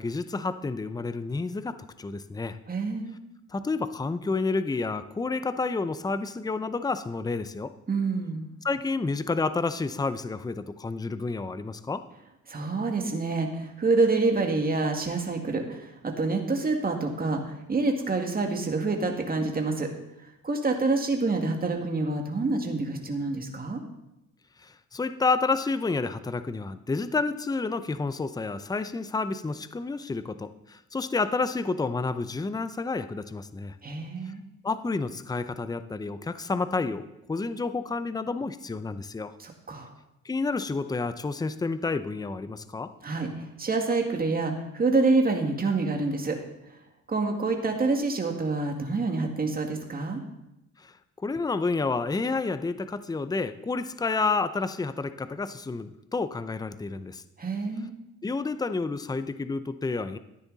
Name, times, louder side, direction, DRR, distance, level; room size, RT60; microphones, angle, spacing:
voice 1, 0.0-2.6 3.5-7.7 8.6-12.1 24.6-33.7 34.6-39.3 40.2-42.9 50.8-50.9 51.2-57.2 58.2-60.2, left 3 dB, 15° left, 12 dB, 0.6 m, -30 dB
voice 2, 2.7-3.2 7.9-8.5 12.5-19.9 20.4-23.8 33.8-34.4 39.4-39.9 43.0-46.4 47.1-50.2 57.4-57.9, right 3 dB, 30° right, 3 dB, 2.1 m, -27 dB
14.0 x 9.9 x 4.1 m, 0.88 s
cardioid pair, 90°, 30 cm